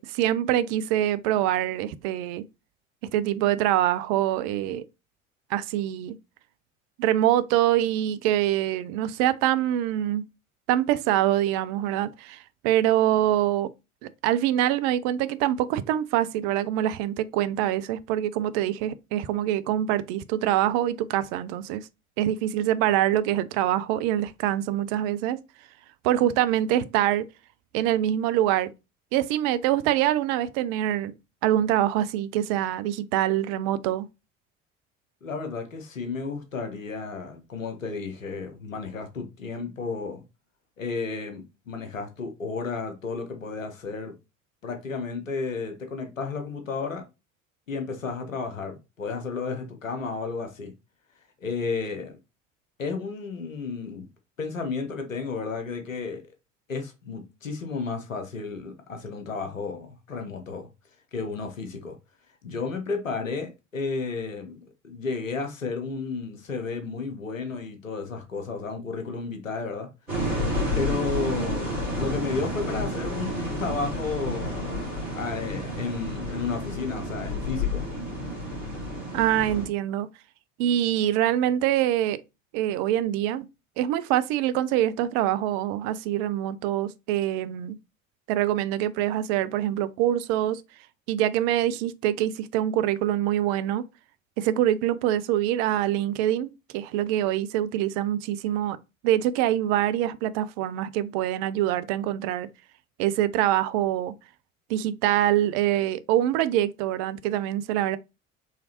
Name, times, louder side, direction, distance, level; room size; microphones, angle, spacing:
voice 1, 0.0-2.4 3.1-4.8 5.5-6.2 7.0-10.2 10.7-13.7 14.0-21.9 22.2-25.4 26.0-27.2 27.7-28.7 29.1-31.1 31.4-34.1 79.1-80.1 80.6-82.2 82.5-83.5 83.8-87.8 88.3-90.6 91.1-93.9 94.4-98.8 99.0-102.5 103.0-104.1 104.7-108.0, right 12 dB, 50° right, 0.5 m, -25 dB
voice 2, 35.2-40.2 40.8-44.1 44.6-47.0 47.7-50.7 51.4-52.1 52.8-54.1 54.4-56.2 56.7-60.7 61.1-62.0 62.4-69.9 70.8-74.8 75.1-77.8, left 4 dB, 85° left, 0.9 m, -32 dB
sound 1, 70.1-79.7, left 1 dB, 90° right, 2.0 m, -30 dB
4.8 x 3.2 x 2.8 m
figure-of-eight pair, 60°, 38 cm